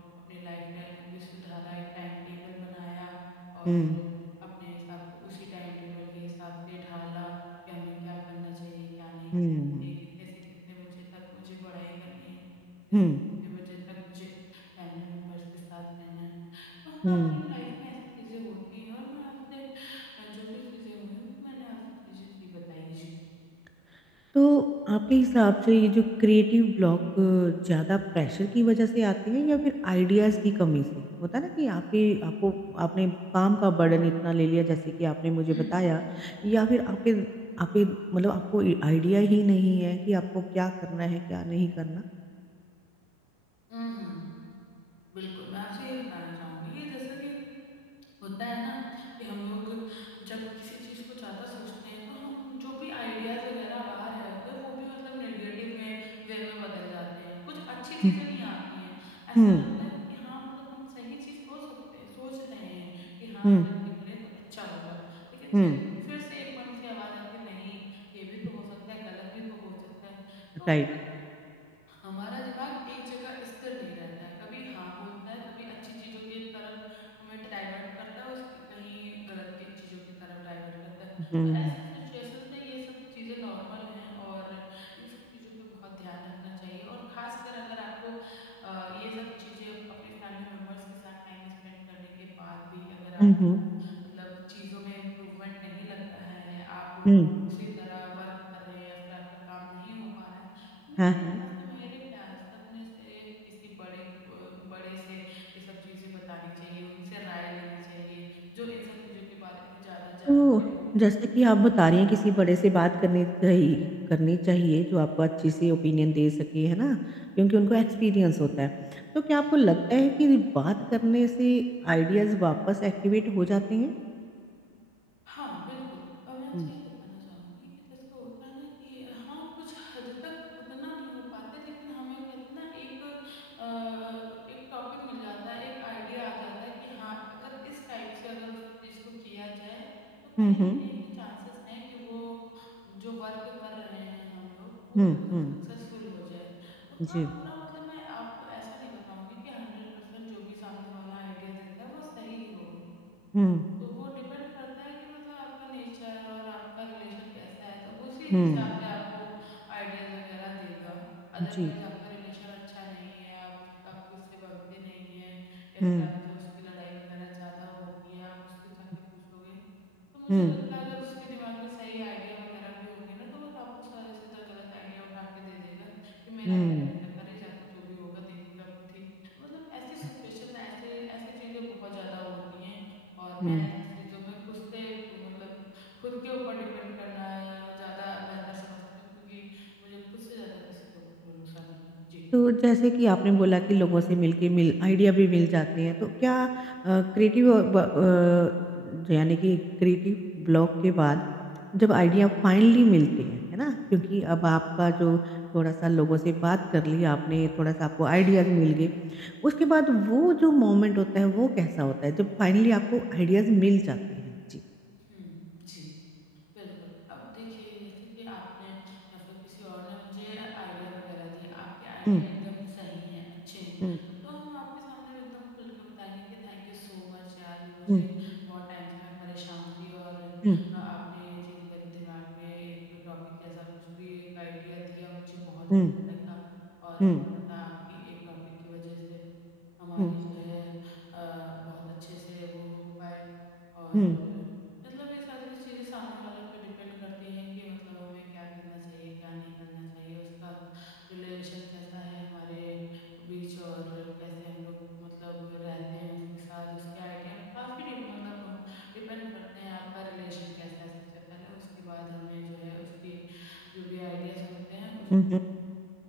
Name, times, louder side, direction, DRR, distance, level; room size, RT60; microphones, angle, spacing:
voice 1, 0.3-3.2 3.5-4.1 4.4-7.3 7.7-9.5 9.8-10.3 10.6-12.4 12.9-13.0 13.4-23.1 35.5-35.7 43.7-44.2 45.1-47.4 48.2-64.2 64.5-71.0 71.9-97.1 97.5-110.9 115.5-115.6 119.2-119.5 125.3-139.8 140.4-152.9 153.8-161.0 161.3-169.6 170.1-179.1 179.4-182.8 183.2-192.2 208.1-208.4 215.0-215.9 216.5-224.0 224.2-236.4 236.8-238.4 238.6-239.2 239.8-243.2 243.7-244.4 244.8-265.4, left 1 dB, 50° left, -3 dB, 4.2 m, -42 dB
voice 2, 3.7-4.0 9.3-10.0 12.9-13.2 17.0-17.4 24.3-30.9 31.2-37.3 37.6-42.0 58.0-58.1 59.4-59.6 63.4-63.7 65.5-65.8 70.7-70.9 81.3-81.7 93.2-93.6 97.0-97.3 101.0-101.4 110.3-110.6 110.9-123.9 126.5-126.7 140.4-140.8 144.9-145.6 147.1-147.3 153.3-153.6 158.3-158.6 161.6-161.7 165.8-166.1 170.3-170.5 176.5-176.9 183.4-183.7 192.3-198.5 198.8-201.2 201.7-214.0 214.2-214.6 222.1-222.2 223.8-224.0 227.9-228.0 230.4-230.6 235.7-235.9 237.0-237.2 240.0-240.1 243.9-244.2 265.1-265.4, right 1 dB, 5° right, 7 dB, 0.5 m, -23 dB
13.0 x 10.5 x 8.4 m, 2.5 s
figure-of-eight pair, 90°, 0 cm